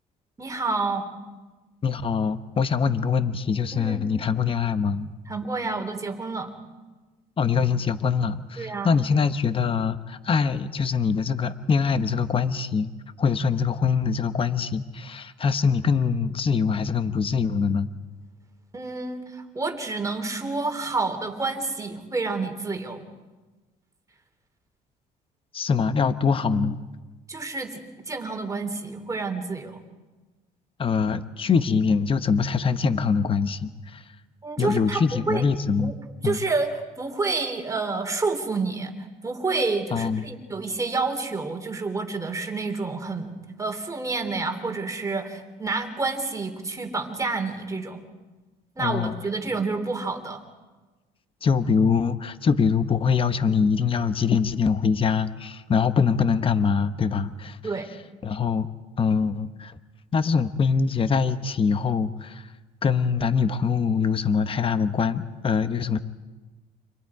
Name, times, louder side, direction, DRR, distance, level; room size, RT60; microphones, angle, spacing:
voice 1, 0.4-1.1 3.7-4.0 5.3-6.5 8.6-8.9 18.7-23.1 27.3-29.8 34.4-35.4 35.8-35.9 36.2-38.9 39.2-48.0 48.8-50.4 57.6-57.9, right 3 dB, 20° right, 5 dB, 3.1 m, -29 dB
voice 2, 1.8-5.1 7.4-12.9 13.2-17.9 25.5-26.8 30.8-34.0 34.6-35.9 36.2-36.4 39.9-40.2 48.8-49.1 51.4-57.6 58.2-58.7 59.0-59.7 60.1-62.5 62.8-66.0, left 5 dB, 30° left, 11 dB, 1.0 m, -23 dB
29.0 x 26.0 x 4.8 m, 1.2 s
cardioid pair, 110°, 17 cm